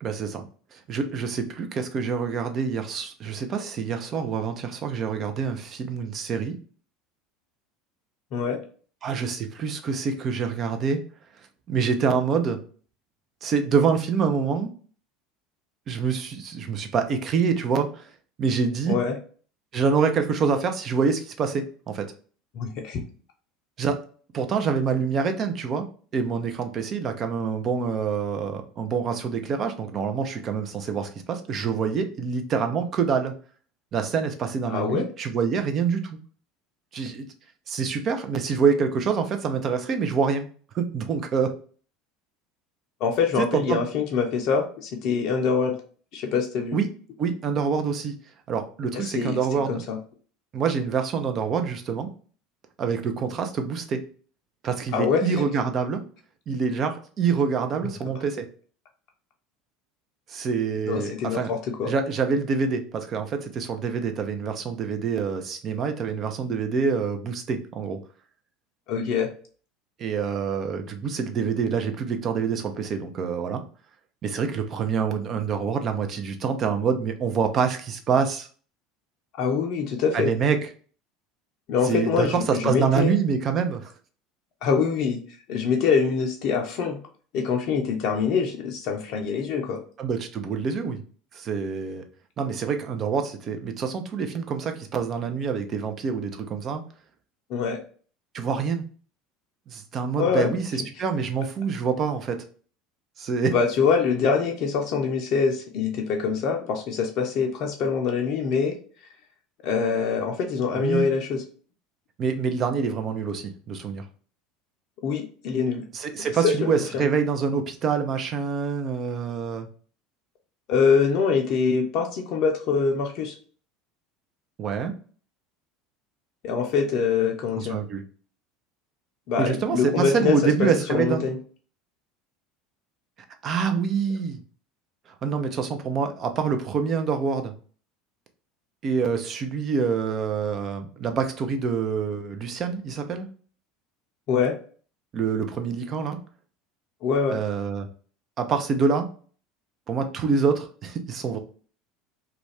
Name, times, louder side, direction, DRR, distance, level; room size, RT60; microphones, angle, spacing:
voice 1, 0.0-0.4 0.7-6.6 9.0-11.0 11.7-12.6 13.4-14.7 15.9-18.1 18.4-19.0 19.7-22.0 23.8-24.0 24.3-25.9 26.1-33.3 33.9-36.2 36.9-37.3 37.7-40.5 40.7-41.5 43.4-43.8 46.7-46.9 47.2-48.1 48.5-49.8 50.5-52.1 52.8-54.0 54.6-56.0 56.5-58.5 60.3-61.5 61.8-68.0 70.0-73.6 74.2-78.5 80.1-80.7 81.8-83.9 90.0-91.0 91.3-92.0 92.4-96.8 98.3-98.8 99.7-102.4 103.2-103.5 110.7-111.1 112.2-114.0 115.9-119.7 124.6-124.9 127.6-128.0 129.4-131.2 133.4-134.4 135.2-137.5 138.8-143.3 145.1-146.2 147.3-147.9 148.4-149.1 149.9-151.4, right 5 dB, 40° right, 6 dB, 0.5 m, -26 dB
voice 2, 22.5-23.0 34.7-35.0 43.0-45.8 46.1-46.8 48.9-49.4 49.7-50.0 54.9-55.2 60.8-61.9 68.9-69.3 79.4-80.3 81.7-83.1 84.6-85.2 85.5-87.0 87.3-89.8 97.5-97.8 100.2-100.5 103.5-108.8 109.6-111.4 115.0-115.8 116.4-117.0 120.7-123.3 126.4-127.8 129.3-131.4 144.3-144.5 147.0-147.4, left 5 dB, 55° left, 2 dB, 0.5 m, -24 dB
2.4 x 2.3 x 3.3 m, 0.42 s
hypercardioid pair, 75°, 0 cm